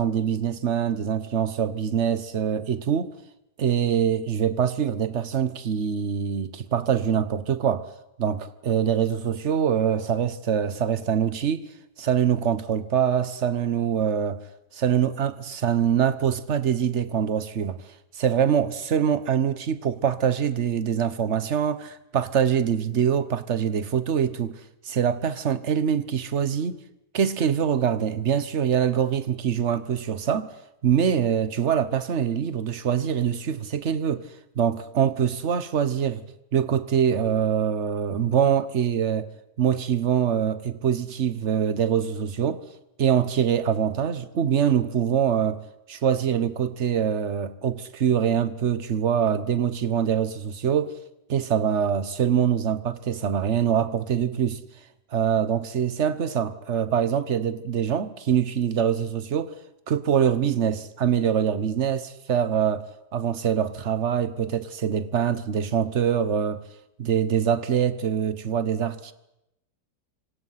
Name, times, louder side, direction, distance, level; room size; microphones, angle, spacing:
voice 1, 0.0-3.1 3.6-7.9 8.2-11.6 12.0-14.4 14.7-17.8 18.1-24.6 24.8-26.8 27.1-30.5 30.8-34.3 34.6-36.3 36.5-39.3 39.6-42.6 43.0-45.6 45.9-50.9 51.3-54.6 55.1-59.6 59.9-62.8 63.1-66.6 67.0-69.1, right 8 dB, 45° right, 1.3 m, -24 dB
27.0 x 25.5 x 5.8 m
omnidirectional pair, 1.8 m